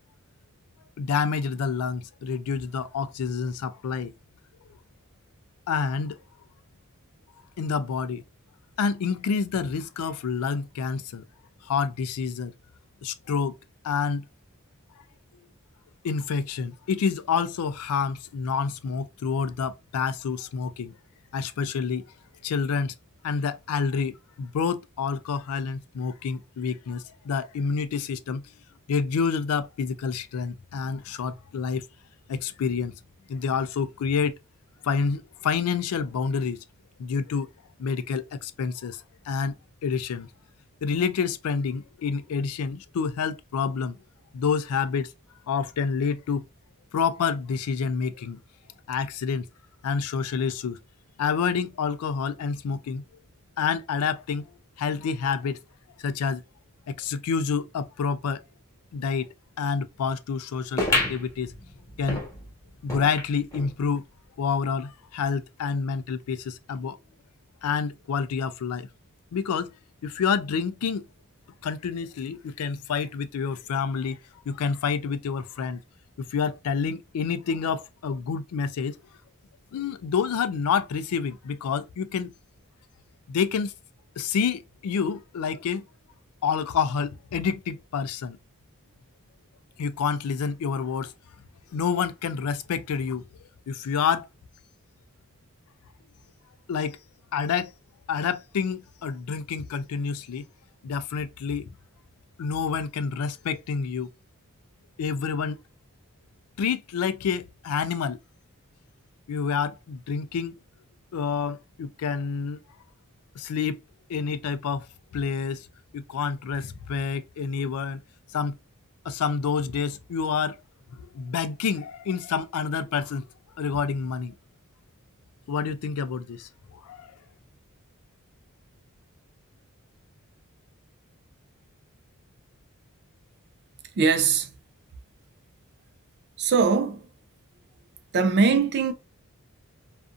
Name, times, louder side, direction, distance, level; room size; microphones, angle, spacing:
voice 1, 1.0-4.1 5.7-6.2 7.6-8.2 8.8-11.2 11.6-12.5 13.0-13.5 13.8-14.3 16.0-20.9 21.3-22.0 22.4-22.9 23.2-28.4 28.9-31.8 32.3-32.9 33.3-34.4 34.8-36.6 37.0-37.5 37.8-39.5 39.8-40.3 40.8-44.0 44.3-45.1 45.5-46.4 46.9-48.4 48.9-49.4 49.8-50.8 51.2-53.0 53.6-54.4 54.8-55.6 56.0-56.4 56.9-58.4 58.9-59.3 59.6-61.5 62.0-62.2 62.8-64.0 64.4-67.0 67.6-68.9 69.3-69.7 70.0-71.0 71.6-74.2 74.5-75.8 76.2-79.0 79.7-82.3 83.3-83.7 84.2-85.8 86.4-88.4 89.8-91.1 91.7-93.2 93.7-94.3 96.7-97.0 97.3-97.7 98.1-100.5 100.8-101.7 102.4-104.1 105.0-105.6 106.6-108.2 109.3-110.6 111.1-112.6 113.4-113.8 114.1-114.9 115.1-115.7 115.9-118.0 118.3-118.6 119.1-120.6 121.0-123.2 123.6-124.3 125.5-127.1, left 6 dB, 80° left, 0.3 m, -28 dB
sound 1, 60.8-63.7 64.2-64.3 64.5-64.6 65.4-65.5, left 2 dB, 15° left, 1.1 m, -30 dB
voice 2, 134.0-134.5 136.4-137.1 138.1-138.9, right 5 dB, 50° right, 0.4 m, -21 dB
2.5 x 2.4 x 2.5 m
head